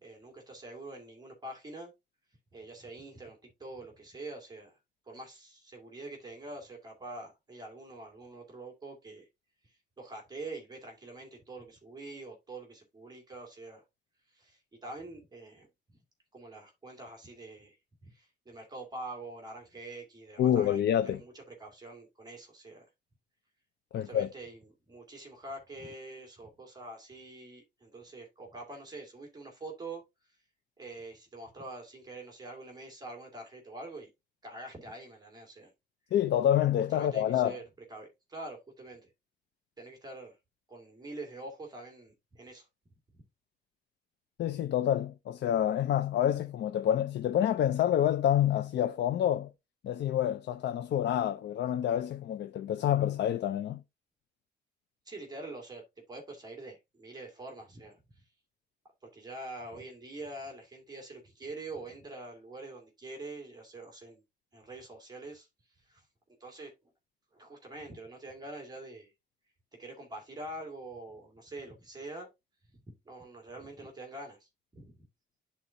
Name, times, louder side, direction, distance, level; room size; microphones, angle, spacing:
voice 1, 0.0-1.9 2.5-4.8 5.1-9.3 9.6-13.8 14.3-16.0 16.3-17.8 18.0-22.9 24.0-30.4 30.8-34.1 34.4-35.7 36.9-37.6 37.9-39.1 39.8-40.4 40.7-42.7 43.1-43.2 55.1-55.8 56.1-58.2 59.1-64.2 64.5-65.5 65.8-66.1 66.4-66.9 67.3-69.1 69.8-72.3 72.7-74.9, right 2 dB, 20° right, 2.2 m, -45 dB
voice 2, 20.4-21.2 23.9-24.3 36.1-37.6 44.4-49.5 49.8-53.8, left 10 dB, 75° left, 0.5 m, -28 dB
11.5 x 4.1 x 2.7 m
wide cardioid pair, 155°, 18 cm